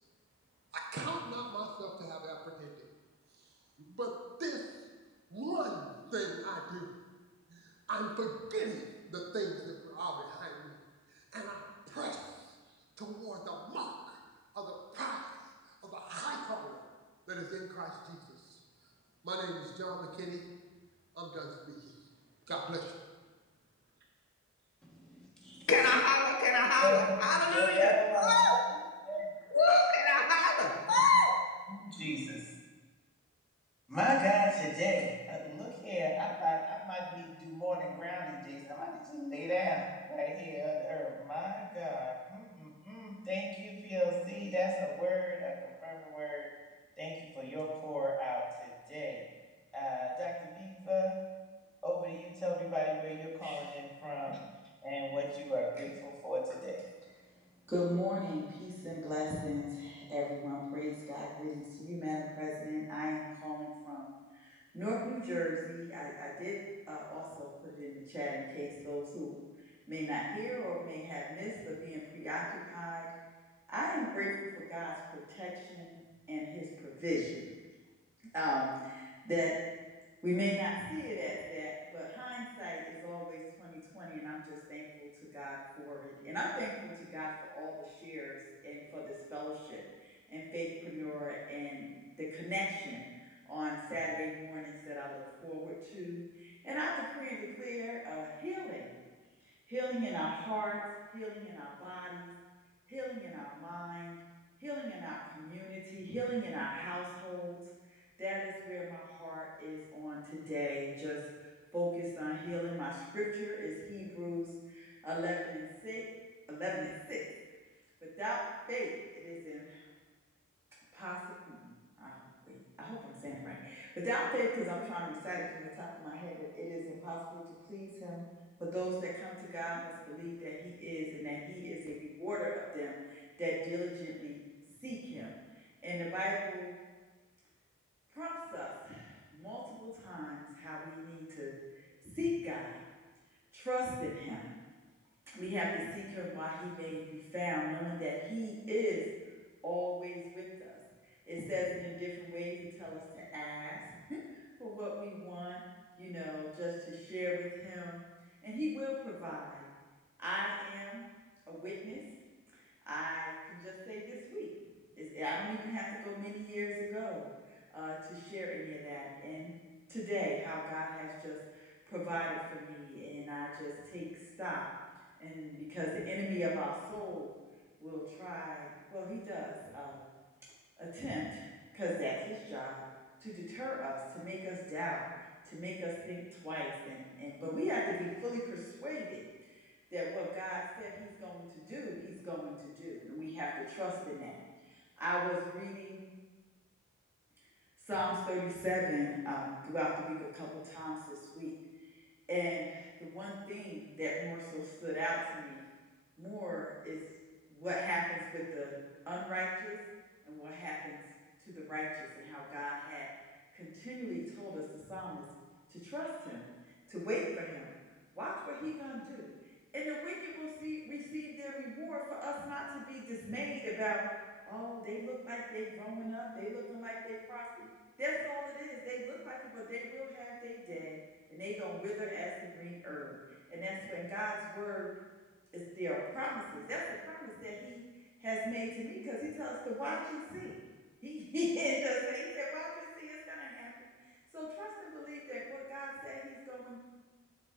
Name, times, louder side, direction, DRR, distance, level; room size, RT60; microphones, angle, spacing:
voice 1, 0.7-2.8 3.4-3.5 3.9-4.1 4.4-4.9 5.3-6.9 7.5-10.8 11.1-12.6 13.0-14.2 14.5-16.8 17.3-18.9 19.2-20.4 21.1-22.1 22.5-23.0, right 2 dB, 50° right, 1 dB, 0.6 m, -40 dB
voice 2, 25.7-28.5 29.5-31.3, left 3 dB, 70° left, 2 dB, 0.7 m, -26 dB
voice 3, 26.8-27.2 27.5-28.4 29.1-29.2 29.7-29.8 30.9-31.0 31.7-32.4 33.9-46.5 47.0-49.2 49.7-51.2 51.8-54.4 54.8-56.8, left 1 dB, 5° left, -5 dB, 1.2 m, -35 dB
voice 4, 57.7-66.6 66.9-73.1 73.7-76.0 76.3-77.5 78.3-79.5 80.2-88.4 88.6-91.9 92.2-98.9 99.7-100.8 101.1-102.3 102.9-104.2 104.6-107.6 107.9-116.1 116.5-117.2 118.2-118.4 118.7-119.8 120.9-121.2 121.5-121.7 122.0-122.2 122.5-128.2 128.6-134.4 134.8-136.7 138.1-142.8 143.5-144.5 145.3-149.0 149.6-150.8 151.3-155.6 156.0-158.0 158.4-159.6 160.2-161.1 161.5-162.0 162.9-164.5 165.0-169.5 169.9-174.1 174.4-174.6 175.2-177.3 177.8-180.0 180.8-182.8 183.2-189.2 189.5-194.4 194.7-196.1 197.9-201.5 202.3-205.6 206.2-207.0 207.5-208.8 209.1-209.8 210.2-211.0 211.4-213.1 213.5-214.6 214.9-215.2 215.7-216.4 216.9-217.7 218.1-219.3 219.7-224.0 224.5-227.7 228.0-231.0 231.3-233.1 233.5-234.9 235.5-237.8 238.2-240.5 241.0-246.8, equal, 10° right, -7 dB, 1.7 m, -39 dB
7.4 x 6.7 x 2.5 m, 1.3 s
head